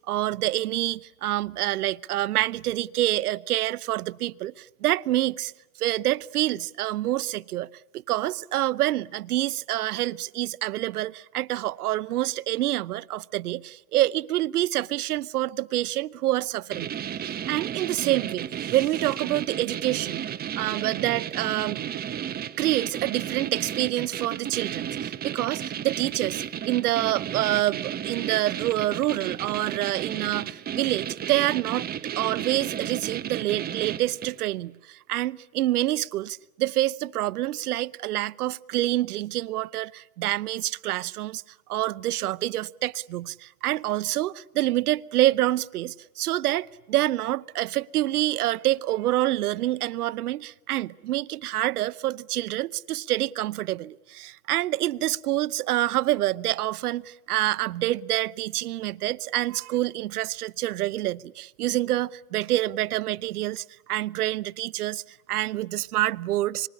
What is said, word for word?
or the any um, uh, like uh, mandatory care, uh, care for the people, that makes uh, that feels uh, more secure, because uh, when uh, these uh, helps is available at a, ho- almost any hour of the day, eh, it will be sufficient for the patient who are suffering. And in the same way, when we talk about the education, uh, but that um, creates a different experience for the children, because the teachers in the uh, in the ru- rural or uh, in a village, they are not always receive the late, latest training. And in many schools, they face the problems like a lack of clean drinking water, damaged classrooms, or the shortage of textbooks, and also the limited playground space, so that they are not effectively uh, take overall learning environment and make it harder for the children to study comfortably. And in the schools, uh, however, they often uh, update their teaching methods and school infrastructure regularly, using a better better materials and trained teachers and with the smart boards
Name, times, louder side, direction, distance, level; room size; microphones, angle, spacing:
voice 1, 0.1-5.5 5.8-16.9 17.5-21.8 22.6-31.9 32.2-41.4 41.7-65.0 65.3-66.7, right 15 dB, 80° right, 0.8 m, -27 dB
sound 1, 16.7-34.4, right 9 dB, 20° right, 0.9 m, -33 dB
26.0 x 24.0 x 8.6 m
hypercardioid pair, 120°, 45 cm